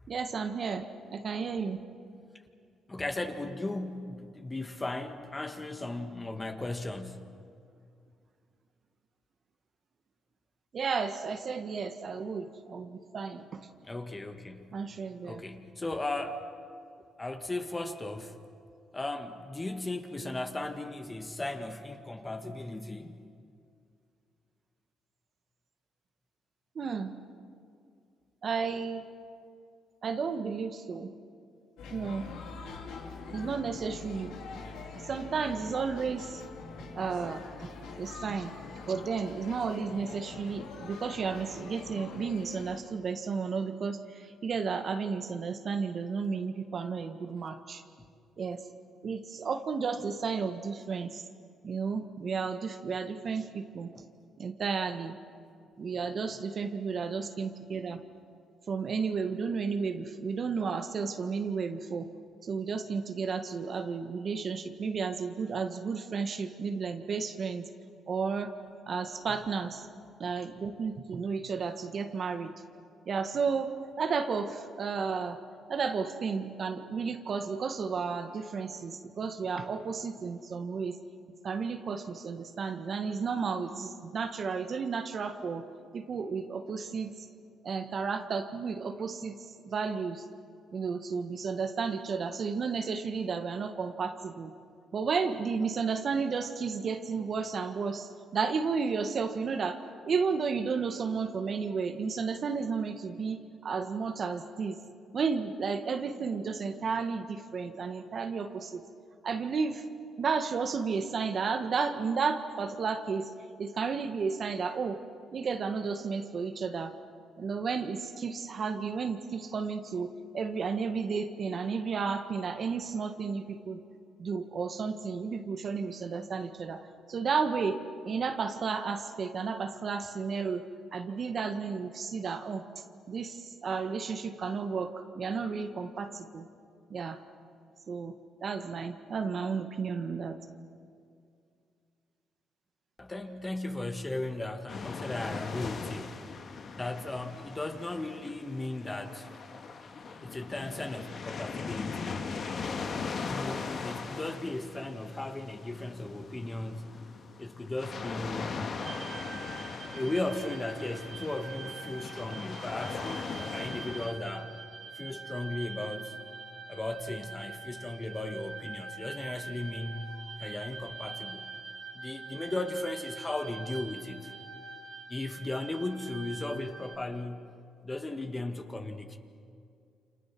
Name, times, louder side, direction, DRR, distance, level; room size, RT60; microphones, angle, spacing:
voice 1, 0.1-1.8 10.7-13.7 14.7-15.4 26.7-27.1 28.4-29.0 30.0-31.1 31.9-32.3 33.3-34.4 35.1-36.4 36.9-37.7 38.0-38.5 38.9-47.8 48.4-48.6 49.0-51.2 51.6-53.9 54.4-55.2 55.8-58.0 58.7-62.1 62.4-67.7 68.1-68.5 68.9-69.8 70.2-72.5 73.0-75.4 75.7-81.0 81.4-85.7 85.9-87.1 87.6-89.4 89.6-90.2 90.7-94.5 94.9-103.4 103.6-104.8 105.1-108.8 109.2-109.8 110.2-113.3 113.6-115.0 115.3-116.9 117.4-123.8 124.2-130.6 130.9-132.6 133.1-136.5 136.9-137.2 137.9-140.4, right 5 dB, 50° right, 7 dB, 1.6 m, -33 dB
voice 2, 2.9-7.2 13.8-14.7 15.2-16.5 17.2-18.4 18.9-23.1 53.9-54.0 56.1-56.2 69.3-69.4 143.0-146.3 146.8-149.3 150.2-152.2 153.3-157.0 157.4-158.5 158.9-159.3 159.8-164.5 164.9-166.2 166.7-171.5 171.9-174.3 175.1-177.6 177.8-179.2, left 2 dB, 20° left, 6 dB, 1.9 m, -36 dB
sound 1, 31.8-42.8, left 4 dB, 85° left, 3.0 m, -44 dB
sound 2, 144.7-164.1, left 5 dB, 50° left, 2.0 m, -40 dB
sound 3, 158.8-177.0, right 4 dB, 65° right, 3.8 m, -44 dB
29.0 x 27.0 x 6.1 m, 2.3 s
cardioid pair, 90°, 0 cm